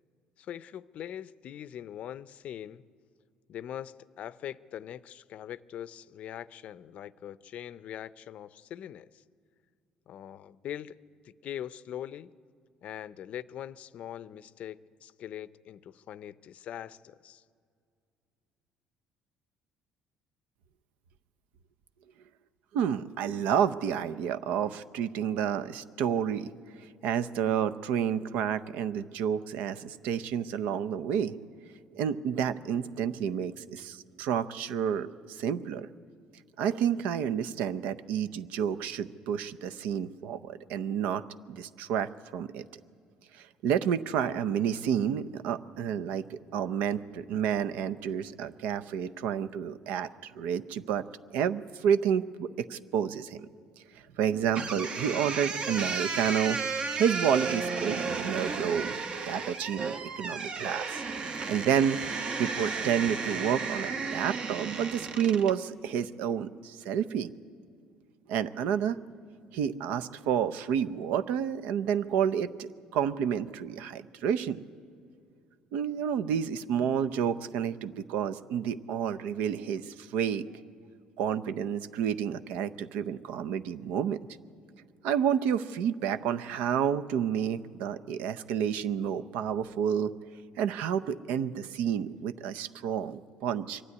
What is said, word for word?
So if you place these in one scene, they must affect the next character's reaction like a chain reaction of silliness. Uh, build the chaos slowly and let one small mistake escalate into funny disasters. Hmm, I love the idea of treating the story as the train track and the jokes as stations along the way. And that instantly makes structure simpler. I think I understand that each joke should push the scene forward and not distract from it. Let me try a mini scene uh, uh, like a man, man enters a cafe trying to act rich, but everything exposes him. For example, he ordered Americano, his wallet is quick, no bro, cappuccino, economy class. And then he pretended to work on a laptop, but the screen was his own selfie. And another, he asked for free water and then called it complimentary hydration. Mm, You know, these small jokes connect because they all reveal his fake confidence, creating a character driven comedy moment. I want your feedback on how to make the escalation more powerful and how to end the scene with a strong punch.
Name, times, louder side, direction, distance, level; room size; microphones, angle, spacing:
voice 1, 0.4-2.8 3.5-9.2 10.1-11.0 11.2-12.3 12.8-17.4, left 10 dB, 55° left, 0.5 m, -42 dB
voice 2, 22.7-26.5 27.0-31.4 31.9-35.9 36.6-41.2 41.5-42.6 43.3-51.0 51.3-53.5 54.2-56.6 57.0-61.0 61.5-62.0 62.4-67.3 68.3-69.0 69.5-74.6 75.7-80.4 81.2-84.2 85.0-90.1 90.6-93.8, right 8 dB, 80° right, 0.6 m, -30 dB
sound 1, 54.5-65.6, right 4 dB, 40° right, 1.0 m, -33 dB
23.0 x 12.5 x 9.6 m
cardioid pair, 105°, 3 cm